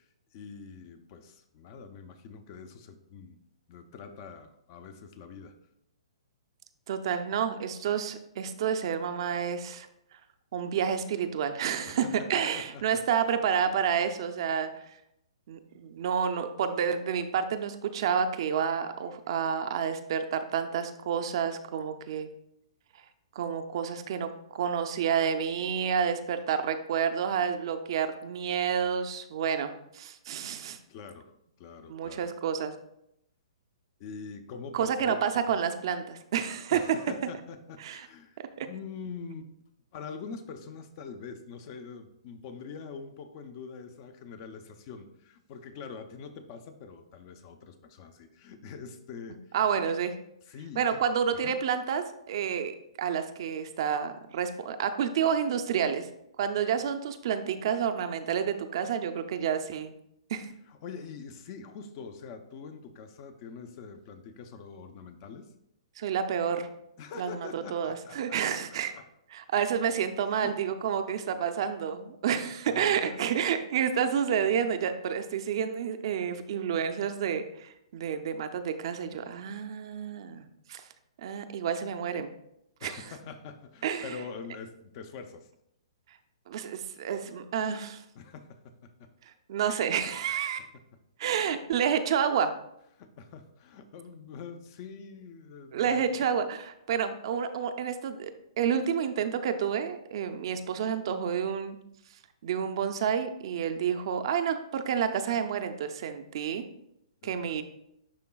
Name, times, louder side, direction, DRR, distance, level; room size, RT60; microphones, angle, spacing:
voice 1, 0.0-3.4 3.7-5.6 11.9-13.2 30.9-31.3 31.6-32.3 34.0-35.5 36.7-39.5 39.9-49.4 50.5-51.0 51.3-51.6 60.7-65.5 67.0-68.4 68.9-69.1 70.3-70.6 72.7-73.2 82.8-85.5 88.1-89.1 90.6-90.7 92.9-96.2 107.2-107.6, left 5 dB, 40° left, 9 dB, 0.7 m, -44 dB
voice 2, 6.9-9.9 10.5-14.8 15.5-22.3 23.3-30.8 31.9-32.7 34.7-36.8 37.8-38.1 38.6-38.7 49.5-50.1 50.8-52.7 53.0-56.1 56.4-59.9 60.3-60.5 66.0-66.7 67.2-68.9 69.3-80.9 81.2-82.3 82.8-83.0 83.8-84.2 86.5-88.0 89.5-90.7 91.2-92.5 95.7-98.3 98.6-101.8 102.4-106.6 107.2-107.6, right 7 dB, 55° right, 8 dB, 0.6 m, -29 dB
11.0 x 3.8 x 2.3 m, 0.78 s
hypercardioid pair, 135°, 3 cm